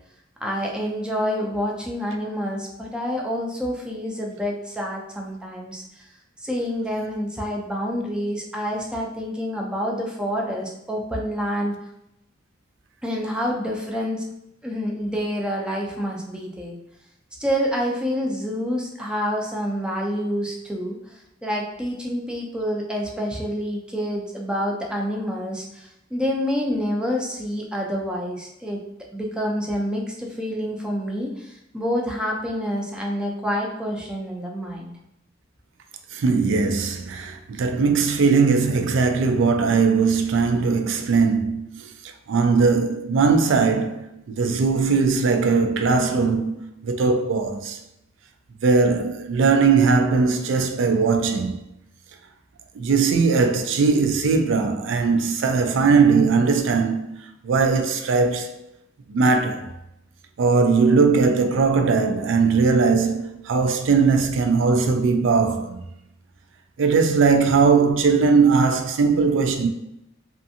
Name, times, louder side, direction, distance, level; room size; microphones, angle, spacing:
voice 1, 0.4-5.8 6.4-11.7 13.0-14.2 14.6-16.8 17.4-21.0 21.4-28.8 29.1-34.9, equal, 5° right, 0.4 m, -27 dB
voice 2, 36.1-41.9 42.3-46.5 46.8-47.8 48.6-51.6 52.8-57.1 57.4-58.6 59.1-59.7 60.4-65.8 66.8-69.7, right 4 dB, 70° right, 0.3 m, -19 dB
2.5 x 2.4 x 2.6 m
head